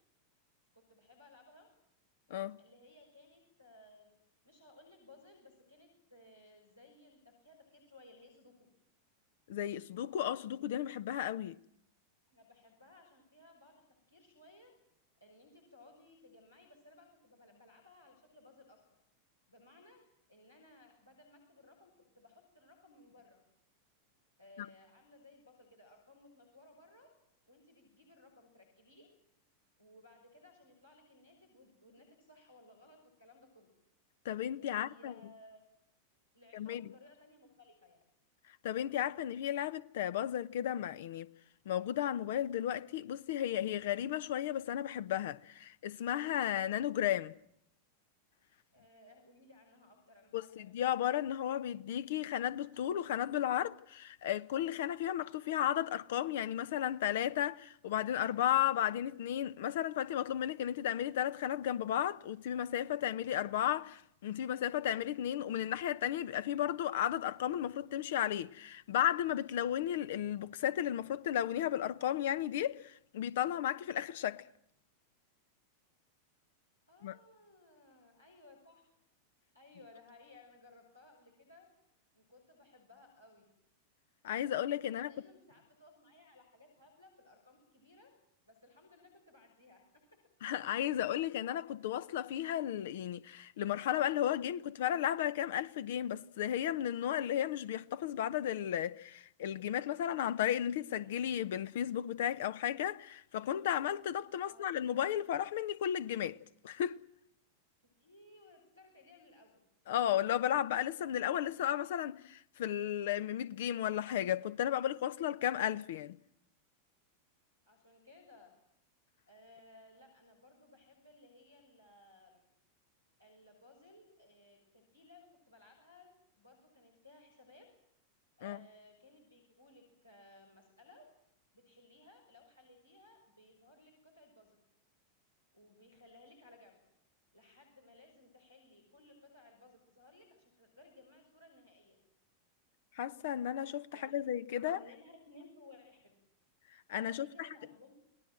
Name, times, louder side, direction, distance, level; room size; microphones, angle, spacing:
voice 1, 0.7-1.7 2.6-4.1 4.4-8.7 12.3-13.8 14.1-14.7 15.2-18.8 19.5-20.0 20.3-23.4 24.4-27.1 27.5-29.1 29.8-33.7 34.6-35.6 36.3-38.0 48.7-50.7 76.9-78.9 79.5-81.7 82.1-83.4 84.8-88.1 88.4-89.8 104.4-104.8 108.0-109.6 117.6-118.5 119.3-122.4 123.2-127.7 128.4-131.1 131.5-134.6 135.5-136.8 137.3-142.0 143.9-144.3 144.5-146.1 147.1-147.9, left 2 dB, 90° left, 6.5 m, -60 dB
voice 2, 9.5-11.6 24.6-24.7 34.2-35.1 36.5-36.9 38.6-41.3 41.6-47.3 50.3-74.4 77.0-77.1 84.2-85.1 90.4-106.4 106.6-107.0 109.9-116.2 128.4-128.6 143.0-144.8 146.9-147.5, left 11 dB, 55° left, 1.0 m, -34 dB
28.5 x 19.0 x 7.8 m
figure-of-eight pair, 90°, 0 cm